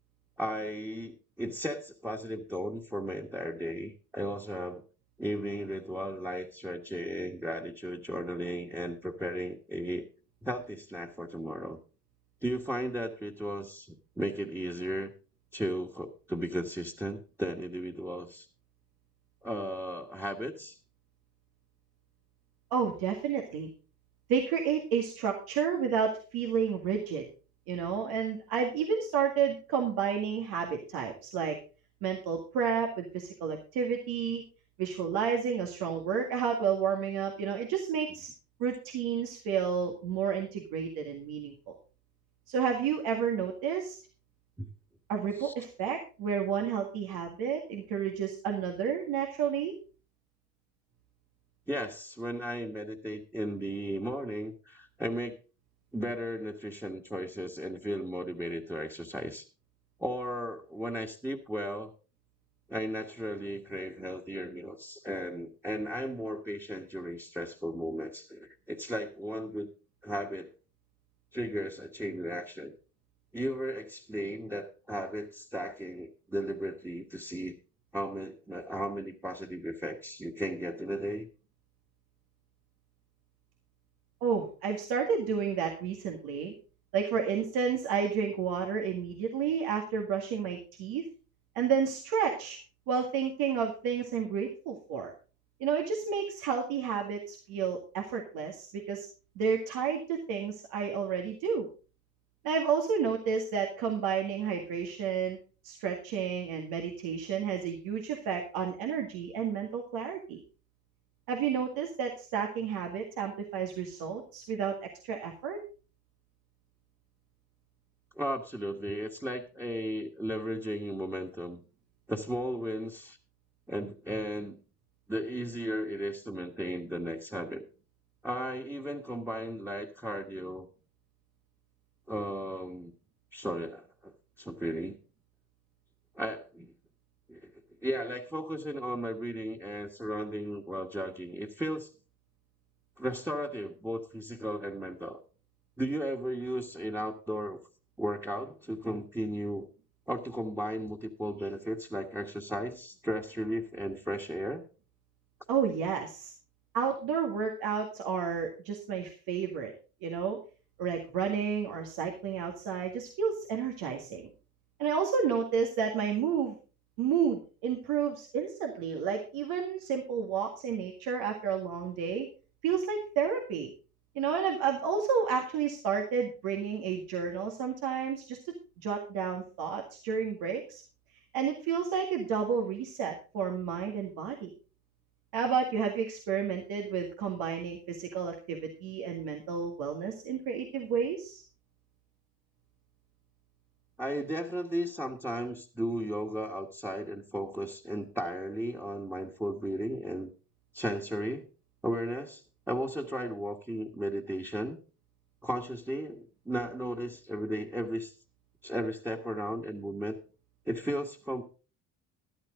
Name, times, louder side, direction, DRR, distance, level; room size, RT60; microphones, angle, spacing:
voice 1, 0.4-4.8 5.2-10.1 10.4-11.8 12.4-15.1 15.5-18.5 19.4-20.8 44.6-44.7 45.4-45.5 51.7-55.4 55.9-59.4 60.0-61.9 62.7-69.7 70.0-70.5 71.3-72.7 73.3-77.5 77.9-81.3 118.2-121.6 122.1-123.2 123.7-124.6 125.1-127.7 128.2-130.7 132.1-132.9 133.3-134.1 134.4-135.0 136.2-136.7 137.3-137.5 137.8-141.9 143.0-145.2 145.8-147.6 148.0-149.7 150.1-154.6 194.0-200.3 200.7-201.5 201.8-202.4 202.7-204.8 205.4-208.1 208.6-210.2 210.7-211.4, equal, 5° right, -1 dB, 1.7 m, -35 dB
voice 2, 22.7-23.7 24.3-27.3 27.7-31.6 32.0-34.4 34.8-38.3 38.6-41.8 42.5-44.0 45.1-49.7 84.2-86.5 86.9-91.0 91.6-92.6 92.9-95.1 95.6-99.1 99.4-101.7 102.4-105.4 105.6-110.4 111.3-115.6 155.5-156.3 156.7-159.7 160.0-160.4 160.8-164.3 164.8-166.6 167.0-172.3 172.6-173.7 174.2-178.4 178.8-180.8 181.3-184.5 185.3-191.4, right 7 dB, 80° right, 2 dB, 2.0 m, -31 dB
13.5 x 11.5 x 3.8 m, 0.35 s
supercardioid pair, 70°, 36 cm